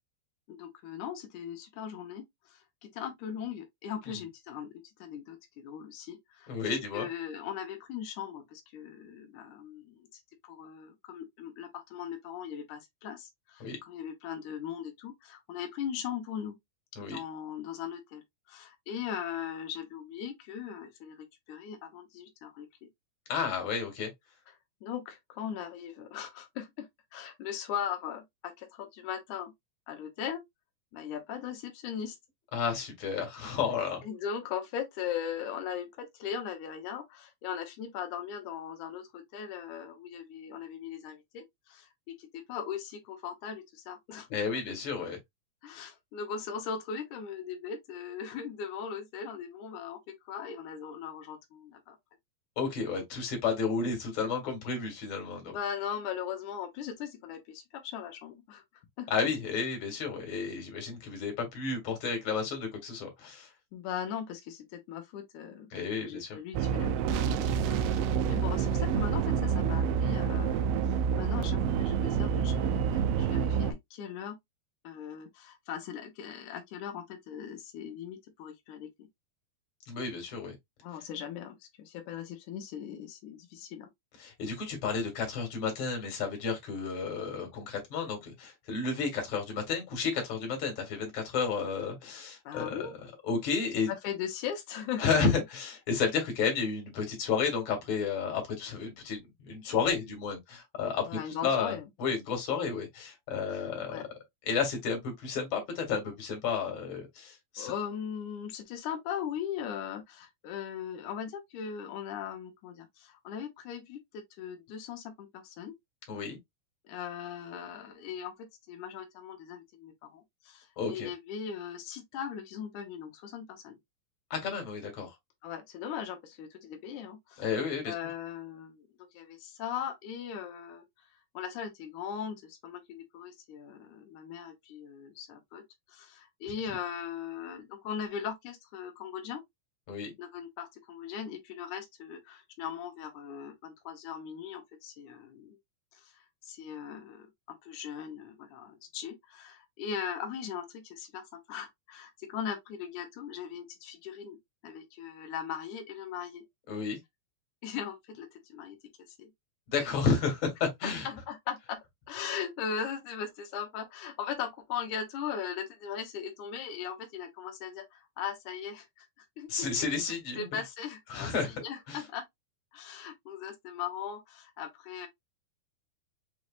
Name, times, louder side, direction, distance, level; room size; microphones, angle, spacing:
voice 1, 0.5-4.7 5.0-16.5 17.0-18.2 18.5-22.9 24.5-24.6 24.8-26.8 27.1-29.5 29.9-30.4 30.9-32.2 34.0-44.4 45.6-50.0 50.2-52.0 55.5-58.6 59.0-59.1 63.7-74.4 74.8-79.1 80.8-83.9 92.4-92.9 93.9-95.1 101.0-101.8 103.5-104.1 107.6-115.7 116.8-118.3 118.7-123.8 125.4-127.5 127.8-128.9 129.1-130.8 131.3-135.6 135.9-139.4 140.2-145.6 145.9-154.4 154.6-156.4 157.6-158.8 159.1-159.3 159.8-159.9 160.8-161.8 162.1-169.1 169.4-169.9 170.3-172.2 172.7-175.1, left 8 dB, 80° left, 1.7 m, -39 dB
voice 2, 6.5-7.1 13.6-13.8 17.0-17.2 23.3-24.1 32.5-34.0 44.3-45.2 52.6-55.6 59.1-63.5 65.7-66.4 79.9-80.5 84.2-92.9 93.2-93.9 95.0-101.0 101.4-104.0 104.5-107.7 116.1-116.4 120.8-121.1 124.3-125.1 127.4-127.9 136.7-136.8 139.9-140.1 156.7-157.0 159.7-161.1 169.5-170.5 171.1-171.5 171.9-172.0, left 5 dB, 55° left, 2.8 m, -32 dB
sound 1, 66.5-73.7, right 7 dB, 80° right, 2.3 m, -28 dB
6.1 x 3.1 x 2.4 m
omnidirectional pair, 4.6 m